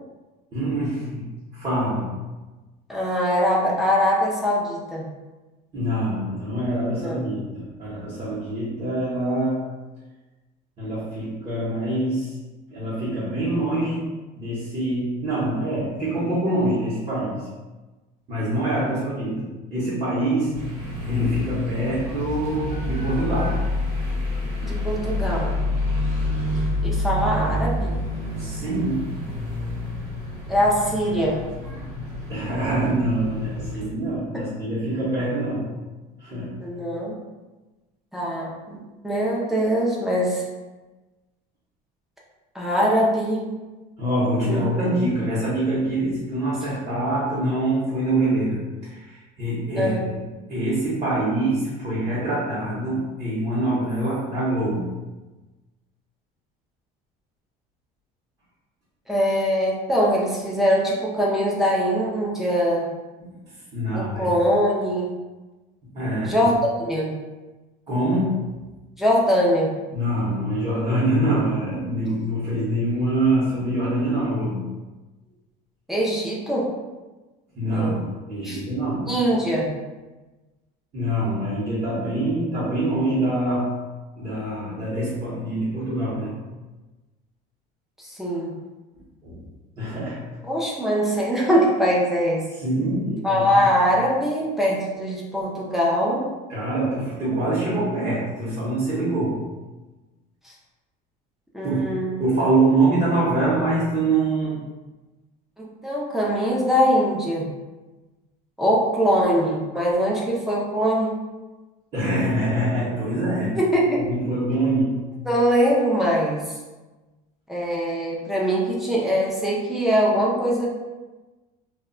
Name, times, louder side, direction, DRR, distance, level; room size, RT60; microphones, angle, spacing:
voice 1, 0.5-1.2 1.5-2.2 5.7-9.7 10.8-12.3 12.7-14.1 14.4-17.5 18.3-23.7 28.4-29.1 32.3-35.7 36.2-36.6 44.0-50.1 50.5-54.9 63.2-64.3 65.9-66.3 67.9-68.6 69.9-74.7 77.6-79.2 80.9-83.8 84.2-86.4 89.2-89.4 89.8-90.4 92.6-93.6 96.5-99.4 101.6-101.9 102.2-104.6 111.9-113.6 114.0-115.1, right 1 dB, 25° right, -11 dB, 0.7 m, -25 dB
voice 2, 2.9-5.0 7.0-7.1 18.9-19.0 24.6-25.6 26.8-28.0 30.5-31.4 36.6-37.2 38.1-38.8 39.0-40.4 42.5-43.4 44.5-44.8 49.8-50.1 59.1-62.9 63.9-65.1 66.2-67.1 69.0-69.7 75.9-76.7 77.7-78.0 78.4-78.6 79.1-79.7 88.0-88.5 90.5-92.4 93.2-96.2 100.4-100.5 101.5-102.2 105.6-107.5 108.6-111.1 113.6-114.1 115.3-116.4 117.5-120.7, equal, ahead, -5 dB, 0.4 m, -22 dB
sound 1, 20.5-33.9, left 1 dB, 90° right, 1.0 m, -28 dB
2.2 x 2.1 x 3.6 m, 1.2 s
cardioid pair, 175°, 18 cm